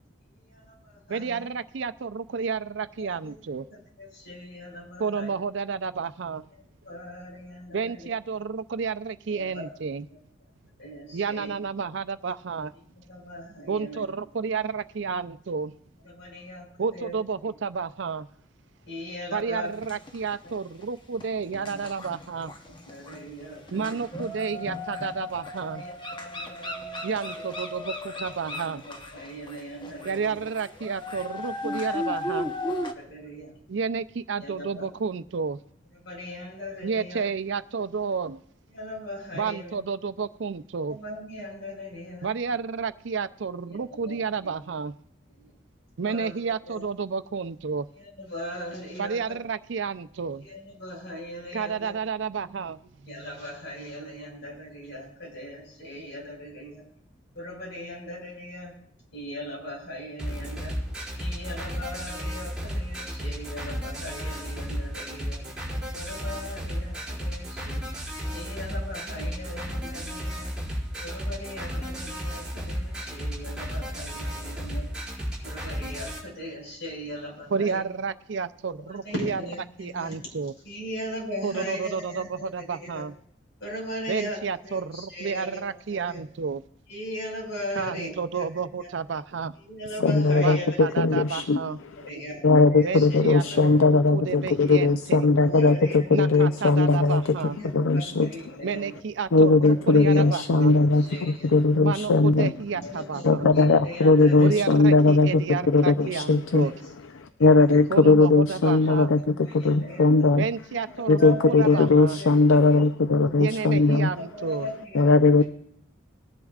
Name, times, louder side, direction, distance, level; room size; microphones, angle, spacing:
voice 1, 0.4-1.5 3.0-3.3 3.7-5.4 6.8-8.1 9.3-9.7 10.8-11.5 13.0-14.0 16.0-17.1 18.9-19.9 20.4-20.6 21.5-21.8 22.8-24.0 25.6-27.4 28.4-30.4 32.9-33.6 34.4-34.9 36.0-37.3 38.7-39.7 40.9-42.6 43.7-44.5 45.4-45.5 46.1-46.4 46.7-46.8 48.0-49.4 50.4-51.9 53.1-56.8 57.3-58.8 59.1-60.8 61.2-65.5 65.9-67.8 68.3-70.5 71.0-74.9 75.4-77.8 78.8-80.2 80.6-83.0 83.6-85.6 85.9-86.2 86.9-88.5 88.8-88.9 89.6-90.8 91.0-91.2 92.0-93.6 95.4-96.7 97.5-99.0 99.6-100.3 100.6-101.9 102.8-104.7 105.8-106.2 106.6-106.8 107.4-107.9 108.6-110.1 110.9-111.8 112.2-112.3 112.7-112.9 114.2-115.1 115.4-115.5, left 1 dB, 60° left, 5.0 m, -39 dB
voice 2, 1.1-3.7 5.0-6.5 7.7-10.1 11.1-12.7 13.7-15.7 16.8-18.3 19.3-22.5 23.7-25.8 27.0-28.8 30.0-32.5 33.7-35.6 36.8-38.4 39.3-41.0 42.2-44.9 46.0-47.9 49.0-50.4 51.5-52.8 77.5-79.4 79.8-80.5 81.4-83.1 84.1-86.6 87.8-89.5 90.4-91.8 92.8-95.3 96.1-97.6 98.6-100.8 101.8-103.5 104.4-106.7 107.9-109.1 110.4-112.2 113.4-114.7, right 5 dB, 65° right, 0.5 m, -31 dB
sound 1, 19.8-20.8 21.2-32.9, left 1 dB, 25° left, 0.8 m, -36 dB
sound 2, 60.2-76.2, equal, 5° right, 4.9 m, -33 dB
voice 3, 90.0-91.6 92.4-97.4 97.6-98.3 99.3-102.5 103.2-106.7 107.2-110.4 111.1-114.1 115.0-115.4, left 3 dB, 90° left, 0.5 m, -19 dB
20.0 x 10.5 x 2.4 m
head